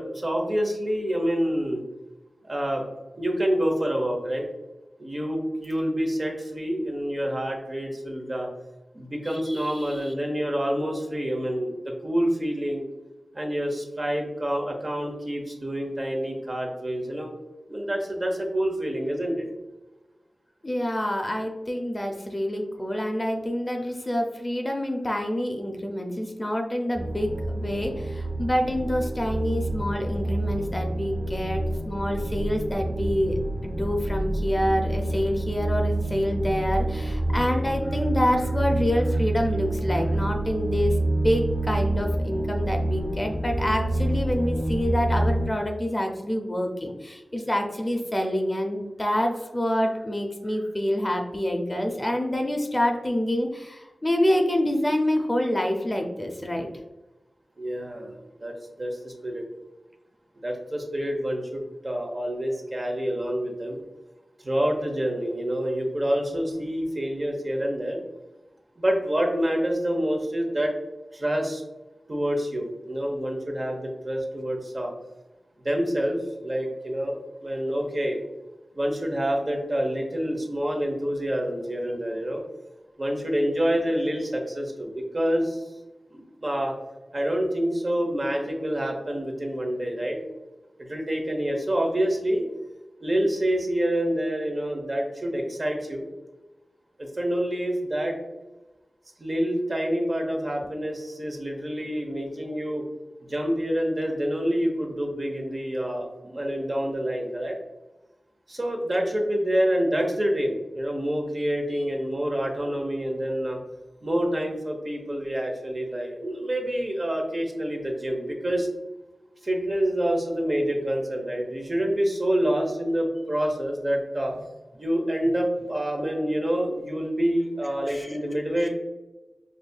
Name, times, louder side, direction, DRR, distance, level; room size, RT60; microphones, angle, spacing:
voice 1, 0.0-1.8 2.4-2.8 3.2-4.4 5.0-8.5 8.9-12.8 13.3-17.3 17.7-19.5 57.6-58.5 58.8-59.4 60.4-63.8 64.4-68.0 68.8-70.7 71.1-71.6 72.1-74.9 75.6-78.2 78.7-82.4 83.0-85.6 86.1-86.7 87.1-90.2 90.8-92.4 93.0-96.1 97.0-98.2 99.2-102.9 103.2-107.6 108.5-113.6 114.0-118.7 119.4-124.4 124.8-128.7, equal, 40° right, 1 dB, 0.8 m, -27 dB
voice 2, 9.5-10.1 20.6-33.4 33.6-56.7 127.9-128.2 128.6-128.7, equal, 25° left, 3 dB, 0.5 m, -27 dB
sound 1, 26.9-45.5, right 1 dB, 20° right, 1.1 m, -27 dB
4.7 x 2.7 x 2.2 m, 1.1 s
wide cardioid pair, 90°, 0 cm